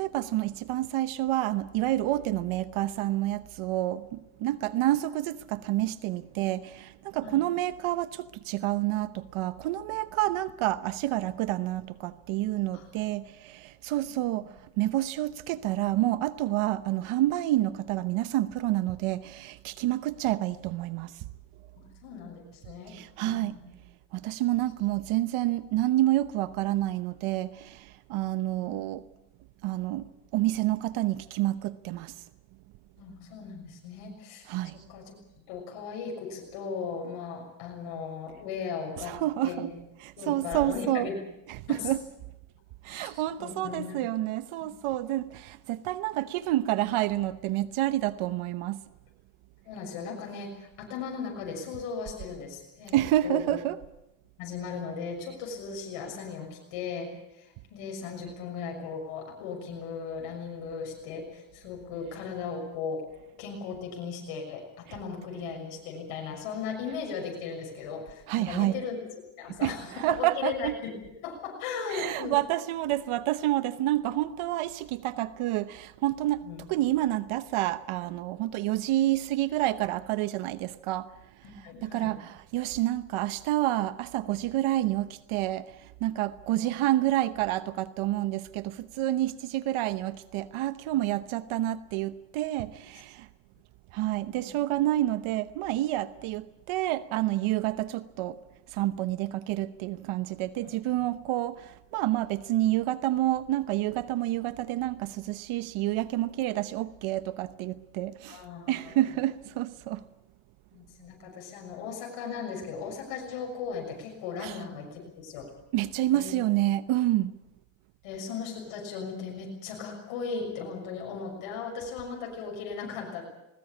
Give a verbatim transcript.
例えばその一番最初はあのいわゆる大手のメーカーさんのやつをなんか何足ずつか試してみて、なんかこのメーカーはちょっと違うなとか、このメーカーなんか足が楽だなとかっていうので、そうそう目星をつけたら、もうあとはあの販売員の方が皆さんプロなので聞きまくっちゃえばいいと思います。そうなんですね。はい、私もなんかもう全然何にもよくわからないので、あのあのお店の方に聞きまくってます。そうなんですね。はい。そっか、ちょっと可愛い靴と、まあ、あのウェアを買って、そうそうそうそう本当そうですよね。そうそうで絶対なんか気分から入るのってめっちゃありだと思います。そうなんですよ。なんかね、頭の中で想像はしてるんです。始まるので、ちょっと涼しい朝に起きて、でさんじゅっぷんぐらいこうウォーキングランニングして、すごく体をこう健康的にして、頭もクリアにしてみたいな、そんなイメージはできてるんですけど、はいはい、寝てるんですって朝起きれない私もです私もです。なんか本当は意識高く、本当な、特に今なんて朝あの本当よじ過ぎぐらいから明るいじゃないですか。だからよし、なんか明日は朝ごじぐらいに起きて、なんかごじはんぐらいからとかって思うんですけど、普通にしちじぐらいに起きて、ああ今日もやっちゃったなって言って、はい、でしょうがないのでまあいいやって言って、あの夕方ちょっと散歩に出かけるっていう感じで、で自分をこうまあまあ別に夕方もなんか夕方も夕方でなんか涼しいし、夕焼けも綺麗だし OK とかって言ってそうそう。なんか私あの大阪なんですけど、大阪城公園って結構ランナーがいてるんですよ。めっちゃいますよね。うん。でその人たちを見てめっちゃかっこいいって本当に思って、あ私はまた今日起きれなかった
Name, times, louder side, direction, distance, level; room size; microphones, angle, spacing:
voice 1, 0.0-21.1 22.9-23.6 24.1-29.0 29.6-32.1 34.5-34.8 39.0-39.7 40.0-41.1 41.6-42.0 42.8-48.8 52.9-53.8 68.3-68.7 69.6-70.7 71.9-76.4 76.7-81.1 81.8-93.3 93.9-98.4 98.7-110.0 114.4-114.6 115.7-117.3, right 15 dB, 75° right, 1.0 m, -29 dB
voice 2, 14.1-14.5 21.8-22.9 23.2-23.7 28.4-28.7 33.0-34.5 34.9-35.2 35.5-39.8 40.2-41.1 41.7-41.9 42.9-43.1 43.4-44.0 49.6-53.0 53.2-53.6 54.4-63.0 63.4-69.0 69.4-70.9 71.2-72.4 76.4-76.7 81.6-82.2 86.5-86.7 94.3-94.6 108.3-108.9 110.7-115.5 116.1-116.3 118.0-123.2, left 6 dB, 85° left, 6.6 m, -37 dB
20.5 x 20.5 x 8.4 m
cardioid pair, 95°, 49 cm